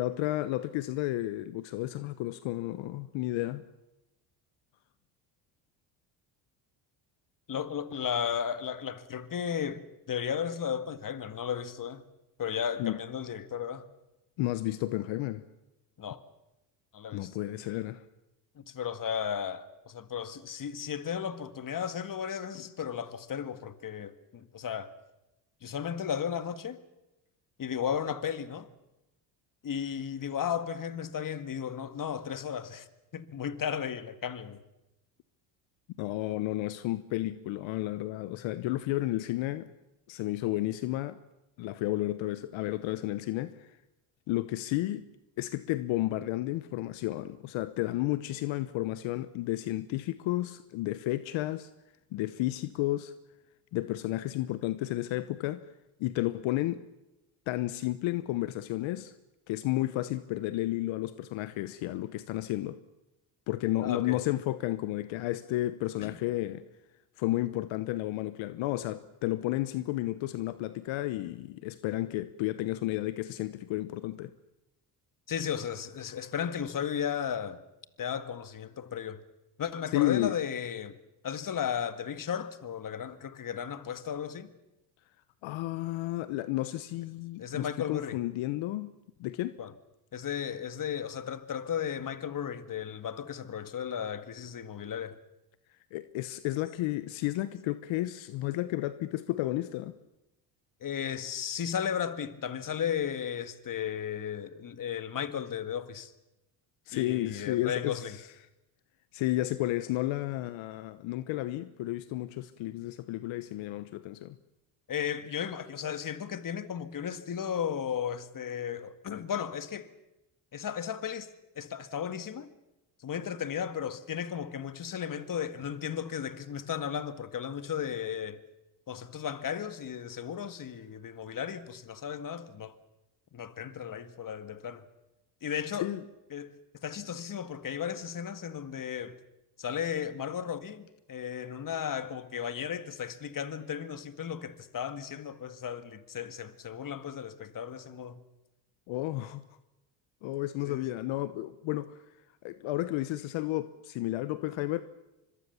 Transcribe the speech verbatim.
La otra, la otra que dices, la del boxeador, esa no la conozco, no, ni idea. Lo- lo- la, la, la que creo que debería ver es la de Oppenheimer, no la he visto, ¿eh? Pero ya Mm, cambiando el director, ¿verdad? ¿No has visto Oppenheimer? No, no la he No visto. puede ser. Sí, pero, o sea, o sea, pero sí, sí, sí he tenido la oportunidad de hacerlo varias veces, pero la postergo porque, o sea, yo solamente la veo en la noche y digo, voy a ver una peli, ¿no? Y digo, ah, Oppenheimer está bien. Y digo, no, no, tres horas. Muy tarde y la cambio, güey. No, no, no, es un peliculón, la verdad. O sea, yo lo fui a ver en el cine, se me hizo buenísima, la fui a volver otra vez, a ver otra vez en el cine. Lo que sí es que te bombardean de información, o sea, te dan muchísima información de científicos, de fechas, de físicos, de personajes importantes en esa época, y te lo ponen tan simple en conversaciones que es muy fácil perderle el hilo a los personajes y a lo que están haciendo porque no, Ah, no, ok. no se enfocan como de que, ah, este personaje fue muy importante en la bomba nuclear. No, o sea, te lo ponen cinco minutos en una plática y esperan que tú ya tengas una idea de que ese científico era importante. Sí, sí, o sea, es- es- esperan que el usuario ya tenga conocimiento previo. Me, me acordé de la Sí, de. ¿Has visto la de Big Short? O la gran, creo que gran apuesta o algo así. ah, la- no sé si Es de me estoy Michael Burry. confundiendo. ¿De quién? Bueno, es de, es de, o sea, tra- trata de Michael Burry, del vato que se aprovechó de la crisis de inmobiliaria. Eh, Es, es la que, sí es la que creo que es, no es la que Brad Pitt es protagonista. Eh, sí sale Brad Pitt, también sale este, el el Michael de The Office Sí, y eh, sí, es, Ryan Gosling. es, sí, ya sé cuál es. No la, nunca la vi, pero he visto muchos clips de esa película y sí me llama mucho la atención. Eh, yo imagino, o sea, siento que tiene como que un estilo, este, bueno, es que esa, esa peli es- está, está buenísima, es muy entretenida, pero tiene como que muchos elementos de, no entiendo qué, de qué me están hablando, porque hablan mucho de conceptos bancarios y de seguros y de inmobiliario, y pues si no sabes nada, pues no, no te entra la info la de, de plano. Y de hecho, Sí, eh, está chistosísimo porque hay varias escenas en donde sale Margot Robbie eh, en una como que bañera y te está explicando en términos simples lo que te estaban diciendo, pues, o sea, li- se, se, se burlan pues del espectador de ese modo. oh, oh, eso no Sí, sí. sabía. No, bueno, eh, ahora que lo dices, es algo similar a Oppenheimer,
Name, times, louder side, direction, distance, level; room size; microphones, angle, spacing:
voice 1, 0.0-3.6 12.8-13.0 14.4-15.4 17.1-18.0 22.5-22.6 36.0-39.7 40.1-41.2 41.6-43.7 44.3-45.0 45.4-51.7 52.1-53.1 53.7-55.7 56.0-56.8 57.5-59.1 59.5-62.8 63.5-66.6 67.2-74.3 79.9-80.3 85.4-88.9 89.2-89.6 95.9-99.9 106.9-108.3 109.1-114.4 135.8-136.0 148.9-149.4 150.2-152.0 152.4-154.8, left 16 dB, 75° left, 1.1 m, -32 dB
voice 2, 7.5-12.0 12.4-13.9 16.0-16.2 16.9-17.4 18.6-24.9 25.6-26.8 27.6-28.7 29.6-32.9 33.1-34.6 63.8-64.2 66.0-66.2 75.3-77.6 78.0-79.2 79.6-81.0 81.2-84.5 87.4-88.2 89.6-89.7 90.1-95.2 100.8-106.1 106.9-108.2 114.9-119.9 120.5-121.3 121.6-122.5 123.0-128.4 128.9-132.7 133.3-134.8 135.4-135.9 136.3-136.5 136.8-139.2 139.6-148.2 150.7-150.8, left 8 dB, 45° left, 2.0 m, -35 dB
25.5 x 22.5 x 7.2 m
supercardioid pair, 80°, 47 cm